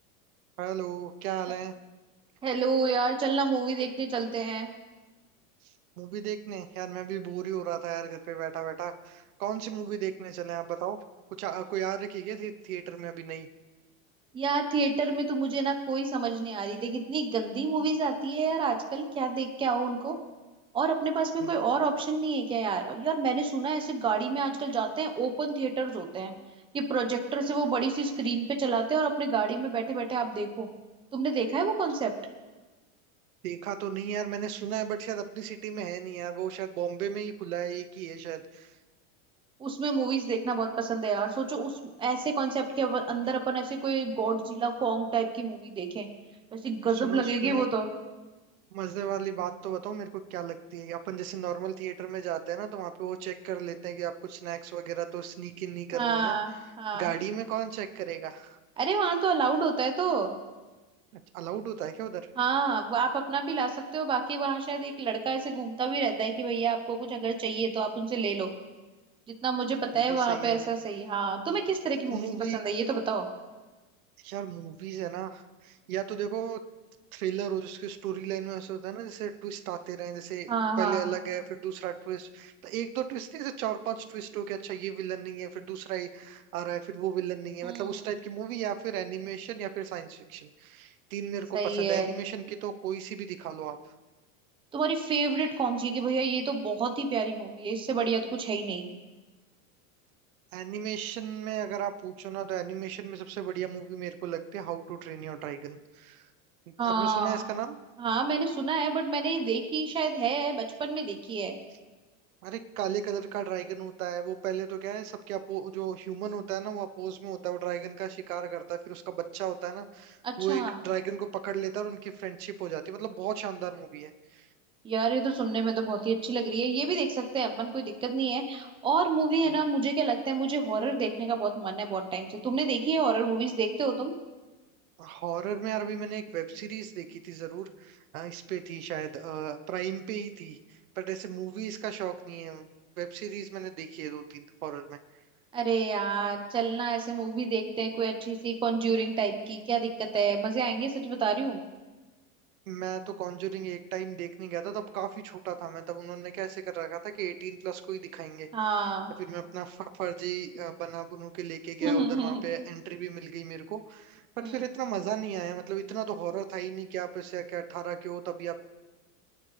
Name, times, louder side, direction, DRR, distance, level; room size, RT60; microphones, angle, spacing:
voice 1, 0.6-1.8 6.0-11.0 11.4-13.5 21.4-21.7 33.4-38.7 46.8-47.7 48.7-56.3 56.9-58.6 61.3-62.3 69.9-70.6 72.1-72.6 74.2-76.6 77.1-80.5 80.8-93.8 100.5-106.3 106.8-107.8 112.4-124.5 129.5-129.6 135.0-142.7 143.0-145.0 152.7-158.5 159.2-168.6, right 10 dB, 85° right, 9 dB, 1.0 m, -35 dB
voice 2, 2.4-4.7 14.3-20.1 20.7-26.3 26.7-30.7 31.1-32.1 39.6-46.1 46.5-47.9 55.9-56.5 56.8-57.1 58.8-60.3 62.4-68.5 69.4-73.3 80.5-81.0 87.6-87.8 91.5-92.1 94.7-98.9 106.8-107.4 108.0-111.5 120.2-120.8 124.8-134.1 145.5-151.6 158.5-159.1 161.8-162.4 164.4-164.6, right 5 dB, 10° right, 4 dB, 0.8 m, -29 dB
22.0 x 10.0 x 3.3 m, 1.2 s
supercardioid pair, 155°, 42 cm